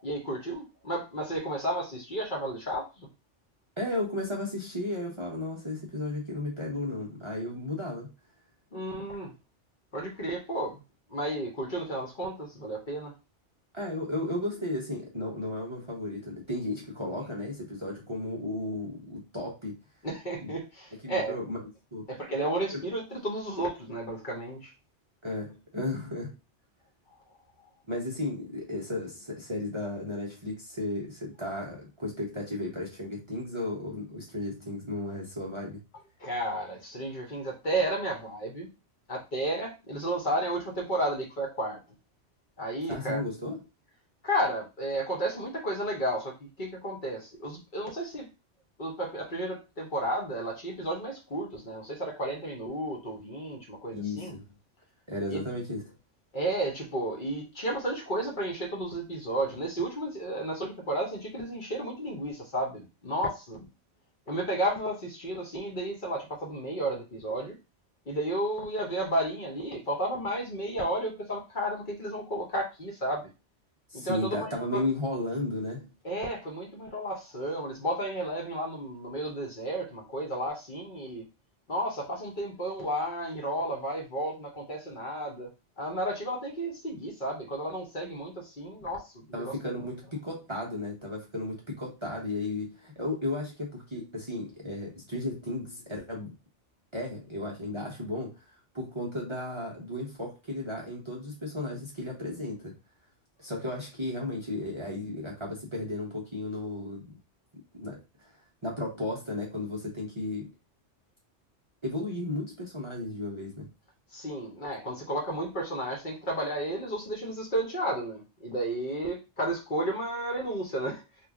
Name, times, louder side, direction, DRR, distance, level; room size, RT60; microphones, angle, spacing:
voice 1, 0.0-3.1 8.7-9.3 9.9-10.8 11.1-13.1 17.2-17.3 20.0-21.4 22.1-24.7 36.2-38.7 39.1-41.8 42.6-43.2 44.2-48.2 48.8-54.3 55.3-55.4 56.3-63.7 64.3-67.6 68.1-73.3 73.9-74.8 76.0-81.2 81.7-85.5 85.8-89.5 114.1-121.0, right 1 dB, 45° left, 0 dB, 1.0 m, -32 dB
voice 2, 3.8-8.1 13.7-19.8 20.4-20.5 21.0-21.6 21.9-22.0 22.7-22.8 25.2-26.4 27.9-35.8 42.9-43.6 53.9-54.5 55.1-55.9 73.9-75.9 89.3-96.3 96.9-98.4 98.7-102.8 103.4-107.2 107.7-108.3 108.6-110.5 111.8-113.7, left 2 dB, 30° right, -2 dB, 0.6 m, -34 dB
3.0 x 2.4 x 3.5 m, 0.28 s
omnidirectional pair, 1.2 m